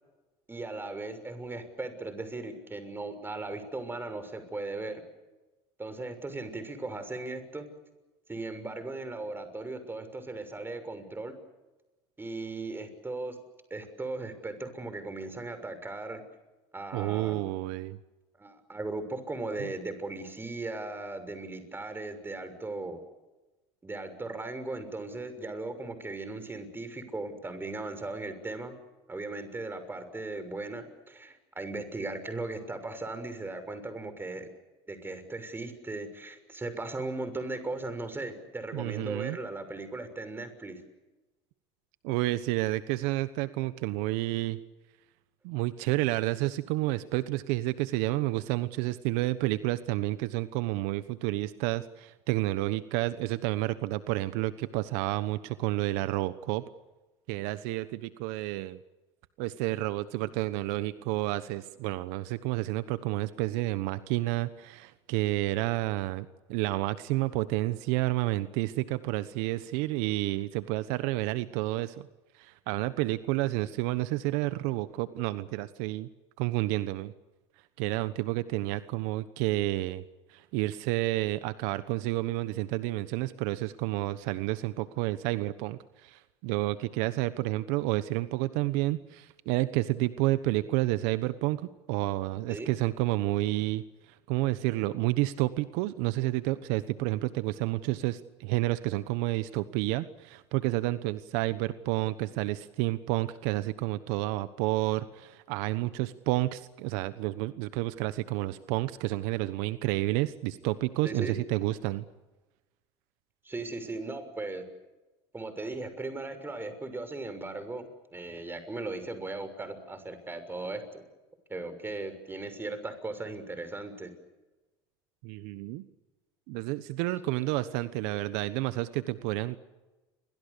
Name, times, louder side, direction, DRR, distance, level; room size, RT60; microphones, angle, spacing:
voice 1, 0.5-5.0 5.8-7.7 8.3-11.3 12.2-13.4 13.7-16.2 16.7-17.5 18.4-23.0 23.8-28.8 29.1-34.5 34.9-40.8 92.5-92.7 111.0-111.4 113.4-114.6 115.3-121.0 121.5-124.1, right 2 dB, 15° right, 10 dB, 6.4 m, -37 dB
voice 2, 16.9-18.0 38.7-39.4 42.0-44.6 45.4-56.6 57.3-58.8 59.4-72.1 72.4-76.1 76.4-77.1 77.8-80.0 80.3-112.0 125.2-125.9 126.5-129.6, right 18 dB, 75° right, 13 dB, 1.2 m, -30 dB
29.5 x 24.5 x 6.9 m, 1.1 s
supercardioid pair, 90°, 13 cm